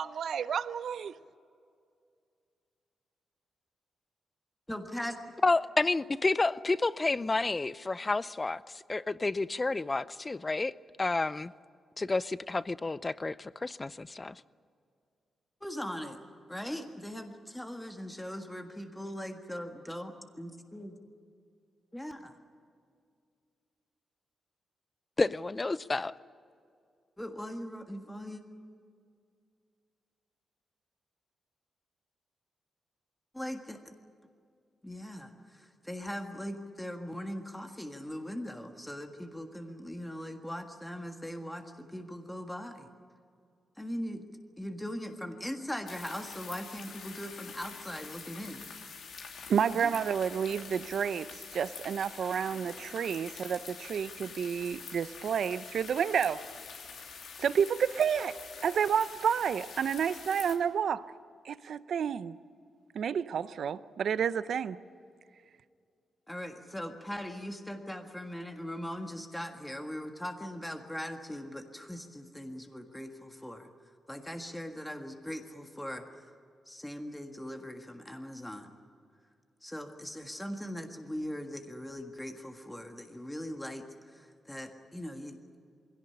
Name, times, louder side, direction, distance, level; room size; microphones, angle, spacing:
voice 1, 0.0-1.1 49.5-56.5 57.4-61.0 61.4-62.4 62.9-64.8, right 7 dB, 70° right, 0.6 m, -30 dB
voice 2, 4.7-5.2 15.6-16.2 16.5-21.0 21.9-22.4 27.2-28.4 33.3-33.9 34.8-42.9 43.8-44.3 44.6-48.6 49.7-49.9 66.3-73.7 74.1-76.2 76.7-78.8 79.6-85.6, equal, 5° left, 1.6 m, -40 dB
voice 3, 5.4-8.6 8.9-10.7 11.0-11.5 12.0-14.3 25.2-26.1, left 3 dB, 25° left, 0.5 m, -30 dB
sound 1, 45.9-60.6, left 5 dB, 75° left, 2.7 m, -46 dB
21.5 x 17.0 x 10.0 m
cardioid pair, 85°, 0 cm